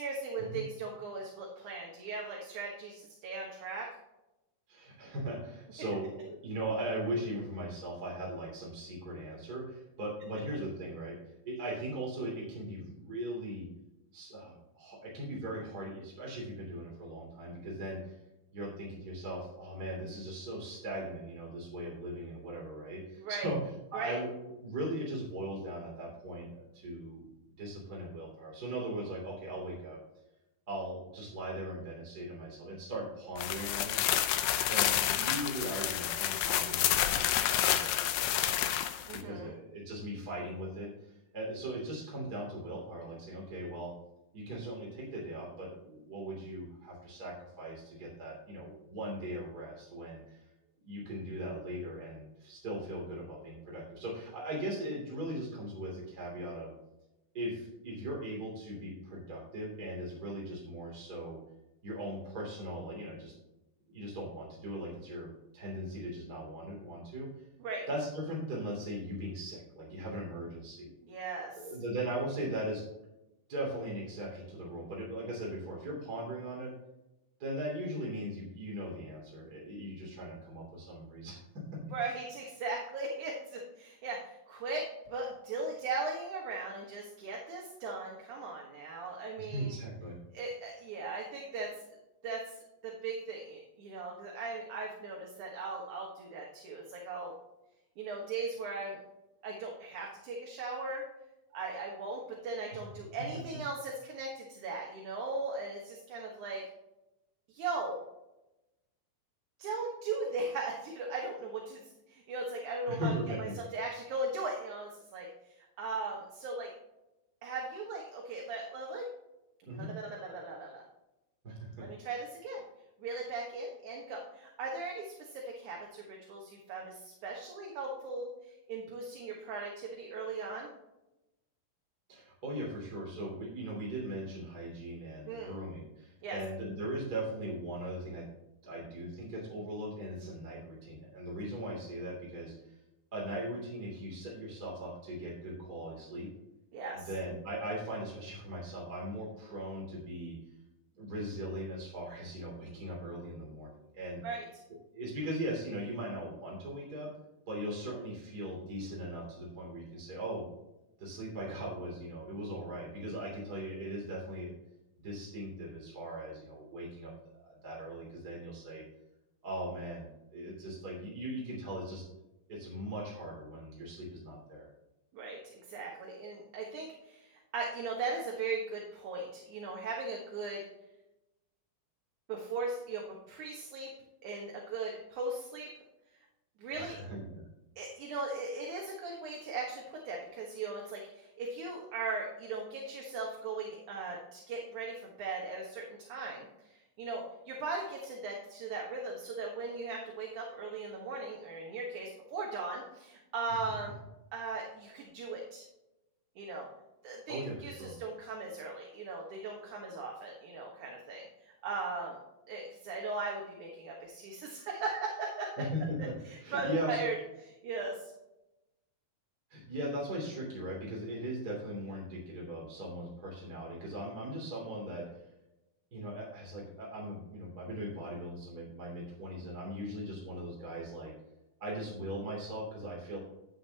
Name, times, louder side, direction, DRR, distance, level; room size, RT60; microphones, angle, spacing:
voice 1, 0.0-3.9 23.2-23.5 23.9-24.2 39.0-39.5 67.6-67.8 71.0-71.6 81.9-89.7 90.3-91.7 92.2-92.6 92.8-97.4 98.0-99.0 99.4-101.0 101.5-106.6 107.5-108.0 109.6-111.8 112.1-113.1 113.4-115.3 115.8-116.7 117.4-119.1 119.7-120.9 121.8-122.6 123.0-130.7 135.3-135.6 136.2-136.4 146.7-147.1 154.2-154.5 175.1-175.4 175.7-180.7 182.3-183.9 184.2-185.7 186.6-187.0 187.8-204.0 204.3-205.7 206.4-206.7 207.0-212.2 212.5-215.5 216.3-217.2 217.6-218.0, right 3 dB, 65° right, -1 dB, 2.7 m, -38 dB
voice 2, 4.7-11.2 11.4-13.7 14.1-18.2 18.5-23.6 23.9-27.3 27.6-30.0 30.7-34.0 34.7-38.7 39.1-43.9 44.3-50.4 50.8-56.7 57.3-61.4 61.8-63.3 63.9-67.3 67.9-70.9 71.5-72.9 73.5-76.7 77.4-81.8 89.4-90.1 102.7-102.8 112.9-113.5 119.6-119.9 121.4-121.9 132.1-138.3 138.6-142.5 143.1-146.3 146.9-150.4 151.0-154.2 154.9-157.1 157.5-160.4 161.0-164.6 165.0-168.8 169.4-172.1 172.5-174.7 186.7-187.4 203.5-203.6 207.3-207.9 215.6-216.1 216.4-217.1 219.5-225.1 225.9-231.1 231.6-233.2, right 1 dB, 30° right, -3 dB, 3.0 m, -39 dB
sound 1, 33.4-39.2, left 11 dB, 75° left, 1.8 m, -29 dB
10.5 x 8.7 x 2.8 m, 0.93 s
omnidirectional pair, 4.1 m